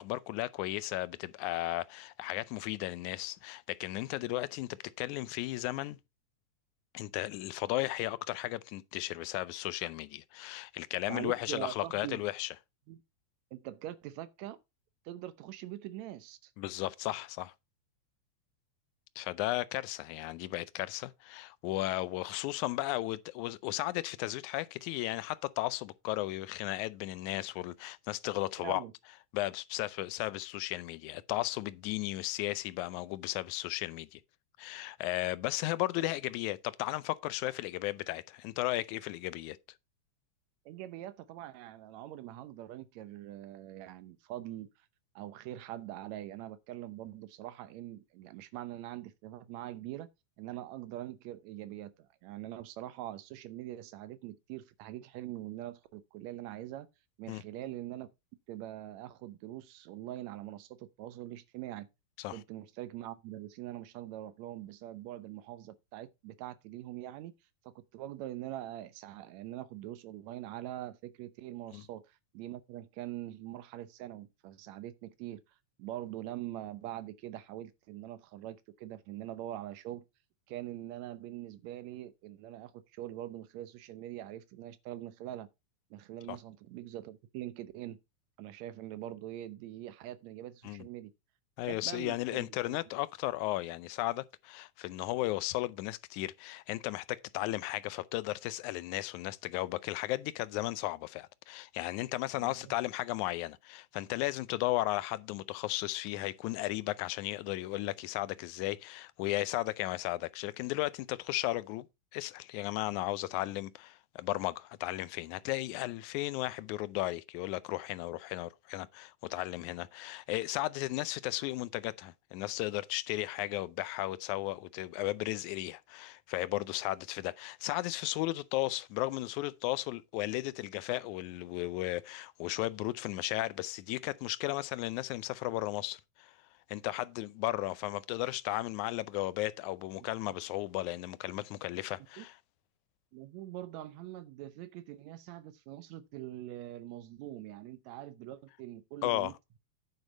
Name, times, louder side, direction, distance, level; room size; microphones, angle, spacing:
voice 1, 0.0-6.0 6.9-12.5 16.6-17.5 19.2-28.8 29.3-34.2 34.6-39.6 57.3-57.4 62.2-62.4 71.7-71.8 86.3-86.4 90.6-90.9 91.6-111.9 112.1-136.3 136.7-142.4 149.0-149.3, left 17 dB, 80° left, 1.9 m, -35 dB
voice 2, 11.1-12.2 12.9-13.0 13.5-14.6 15.1-16.5 28.6-28.9 40.7-44.7 45.2-50.1 50.4-56.9 57.2-58.1 58.5-61.9 62.3-67.3 67.7-75.4 75.8-80.1 80.5-85.5 85.9-88.0 88.4-91.1 91.7-92.8 102.4-102.7 140.3-140.4 142.2-142.3 143.1-149.6, right 13 dB, 70° right, 2.0 m, -43 dB
9.9 x 4.8 x 5.1 m
omnidirectional pair, 3.6 m